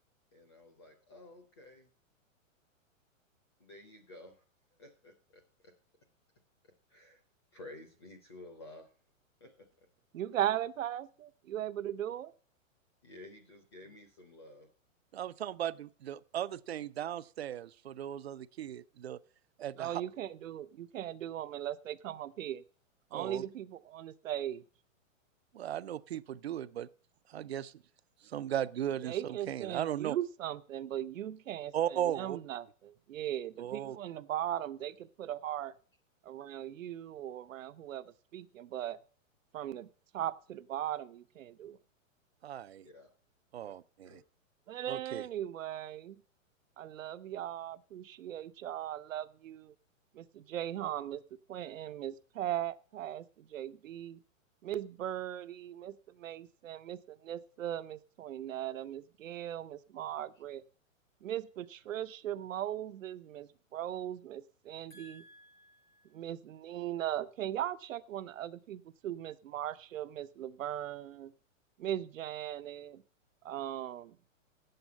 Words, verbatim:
And I was like, oh, okay. There you go. Praise be to Allah. You got it, Pastor? You able to do it? Yeah, he just gave me some love. I was talking about the, the other thing downstairs for those other kids. The at the oh, you can't do you can't do them unless they come up here. Only oh. the people on the stage. Well, I know people do it, but I guess some got good and they some can't. I don't know. You something, but you can't send oh, them nothing. Yeah, the oh. people in the bottom, they could put a heart around you or around whoever's speaking, but from the top to the bottom, you can't do it. All right. Yeah. Oh, man. But okay. Anyway, I love y'all. Appreciate y'all. I love you, Mister Jahan, Mister Quentin, Miss Pat, Pastor J B, Miss Birdie, Mister Mason, Miss Anissa, Miss Toynetta, Miss Gail, Miss Margaret, Miss Patricia Moses, Miss Rose, Miss Cindy, Miss Nina. Can y'all check on the other people too? Miss Marsha, Miss Laverne, Miss Janet, um,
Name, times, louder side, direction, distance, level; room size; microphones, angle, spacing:
voice 1, 0.3-1.9 3.6-4.4 4.8-5.7 6.9-7.2 7.5-8.9 9.4-9.9 13.0-14.7 42.8-43.1 43.6-43.7 44.0-44.2 64.9-66.2, left 1 dB, 20° left, 0.6 m, -53 dB
voice 2, 10.1-12.3 19.8-22.6 23.1-24.6 29.0-35.7 36.2-39.0 39.5-39.9 40.1-41.8 44.7-46.2 46.8-49.7 50.1-51.2 51.5-54.2 54.6-60.6 61.2-65.2 66.1-71.3 71.8-73.0 73.4-74.2, right 11 dB, 70° right, 0.8 m, -38 dB
voice 3, 15.1-19.2 19.6-20.0 23.1-23.4 25.5-26.9 27.3-27.7 28.2-30.1 31.7-32.4 33.6-34.0 42.4-42.9 43.5-44.2 44.9-45.2, right 10 dB, 50° right, 0.4 m, -37 dB
9.0 x 7.8 x 8.2 m
hypercardioid pair, 180°, 40 cm